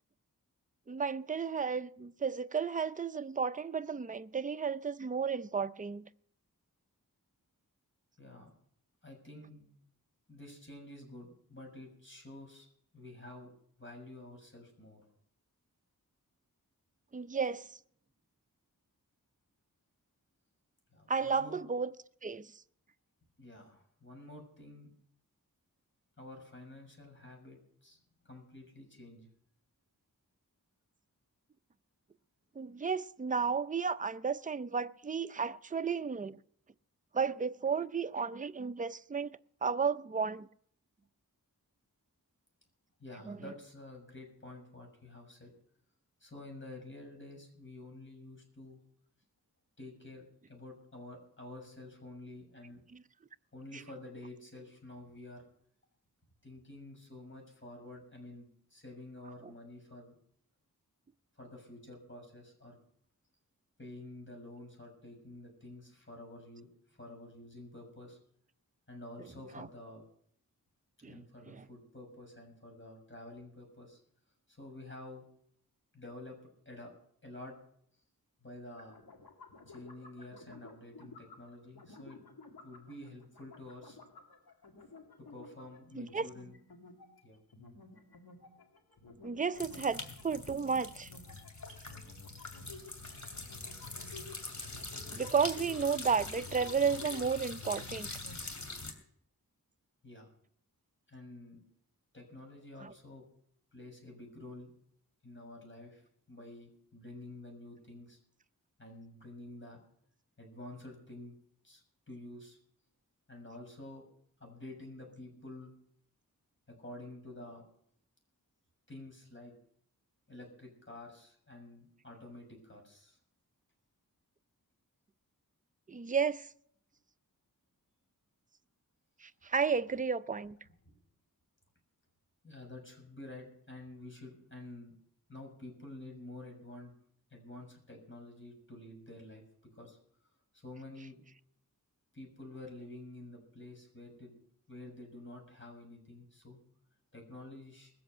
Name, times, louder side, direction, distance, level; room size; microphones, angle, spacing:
voice 1, 0.9-6.0 17.1-17.8 21.1-21.9 22.2-22.6 32.6-36.4 37.1-40.5 43.3-43.4 52.9-53.0 59.4-59.5 69.5-69.7 71.0-71.6 86.0-86.3 89.2-91.1 95.1-98.1 102.8-102.9 125.9-126.5 129.2-130.6, right 5 dB, 20° right, 0.5 m, -33 dB
voice 2, 8.2-8.5 9.0-9.7 10.3-12.7 12.9-13.5 13.8-15.0 20.9-21.6 23.4-24.9 26.2-28.0 28.2-29.3 43.0-45.5 46.2-48.8 49.8-52.8 53.5-55.4 56.4-60.2 61.3-62.8 63.8-68.2 68.9-70.0 71.0-74.0 74.5-75.2 75.9-76.4 76.6-76.9 77.2-77.6 78.4-79.0 79.7-82.2 82.6-84.0 85.2-86.5 87.2-87.4 100.0-100.3 101.1-101.6 102.1-103.2 103.7-104.7 105.2-108.2 108.8-109.8 110.4-111.4 111.6-112.6 113.3-114.1 114.4-115.7 116.7-117.7 118.9-119.5 120.3-123.2 130.8-131.0 132.4-134.9 135.3-136.9 137.3-139.4 139.7-140.0 140.5-141.2 142.1-144.4 144.7-146.6 147.1-147.9, left 2 dB, 35° left, 6.7 m, -49 dB
sound 1, 78.7-98.4, left 3 dB, 80° left, 2.2 m, -54 dB
sound 2, 89.6-98.9, left 2 dB, 55° left, 2.8 m, -44 dB
20.0 x 7.9 x 6.7 m
wide cardioid pair, 45°, 36 cm